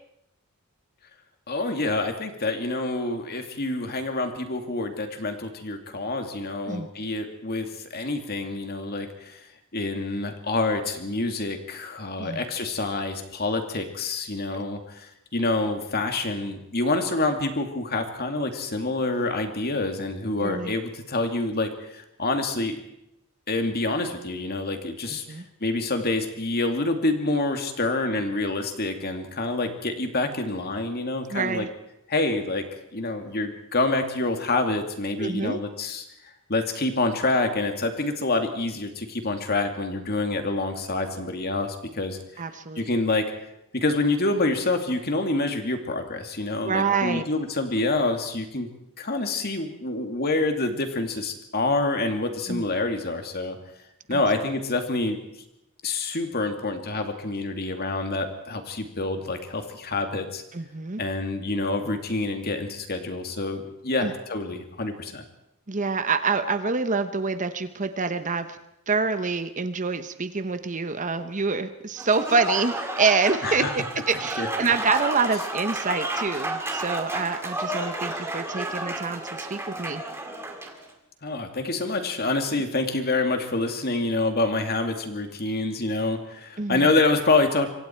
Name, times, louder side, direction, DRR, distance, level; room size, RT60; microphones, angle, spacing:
voice 1, 1.5-9.4 9.7-22.8 23.5-31.7 32.1-42.4 42.8-43.3 43.7-48.7 49.0-53.6 54.1-55.2 55.8-60.4 61.0-65.2 73.4-73.7 74.4-74.5 81.2-87.7, left 2 dB, 45° left, 5 dB, 2.5 m, -27 dB
voice 2, 20.4-20.7 25.1-25.4 31.3-31.7 35.2-35.6 42.4-42.9 46.6-47.2 52.5-52.6 54.1-54.2 60.5-61.0 64.0-64.1 65.7-68.6 68.9-73.7 74.1-80.0 86.6-86.9, right 4 dB, 35° right, 10 dB, 0.9 m, -26 dB
Applause / Crowd, 72.0-80.8, right 2 dB, 10° right, 2.3 m, -32 dB
26.5 x 23.5 x 4.6 m, 0.83 s
head